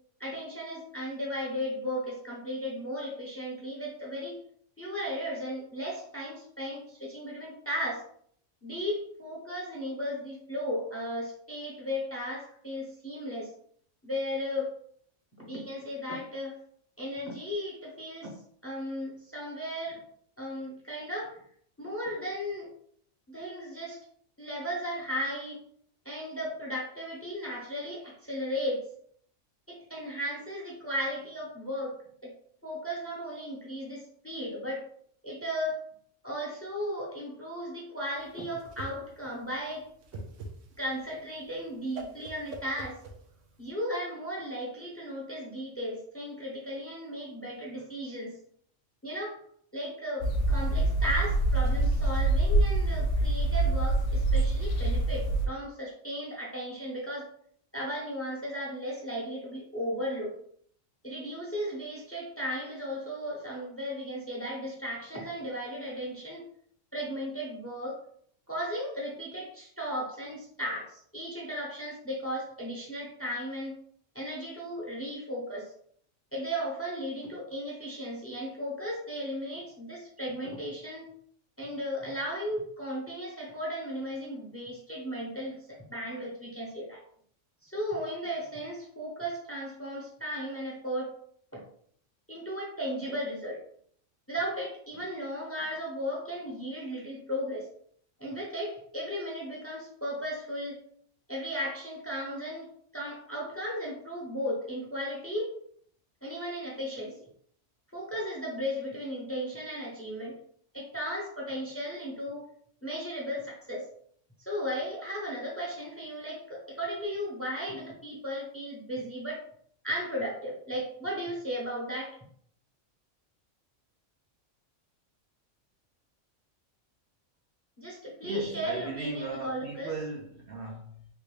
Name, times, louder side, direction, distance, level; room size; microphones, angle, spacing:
voice 1, 0.2-4.4 4.8-8.0 8.6-13.5 14.0-14.7 15.4-16.6 17.0-18.3 18.6-20.0 20.4-21.4 21.8-22.7 23.3-24.0 24.4-25.6 26.0-28.8 29.7-32.0 32.2-32.3 32.6-34.8 35.2-35.8 36.2-39.8 40.1-40.2 40.8-43.0 43.6-48.4 49.0-49.4 49.7-57.3 57.7-60.4 61.0-66.5 66.9-68.0 68.5-73.7 74.1-75.7 76.3-81.1 81.6-87.0 87.6-91.1 91.5-91.6 92.3-93.6 94.3-97.7 98.2-100.8 101.3-105.5 106.2-107.3 107.9-110.4 110.7-112.5 112.8-113.9 114.4-119.4 119.8-122.2 127.8-129.9, equal, 15° left, 0.7 m, -35 dB
Whoosh swoosh swish, 38.2-43.7, right 2 dB, 75° right, 1.0 m, -44 dB
sound 1, 50.2-55.5, right 2 dB, 70° left, 1.0 m, -25 dB
voice 2, 128.2-131.1, right 3 dB, 60° right, 0.7 m, -37 dB
3.5 x 2.5 x 3.1 m
omnidirectional pair, 1.3 m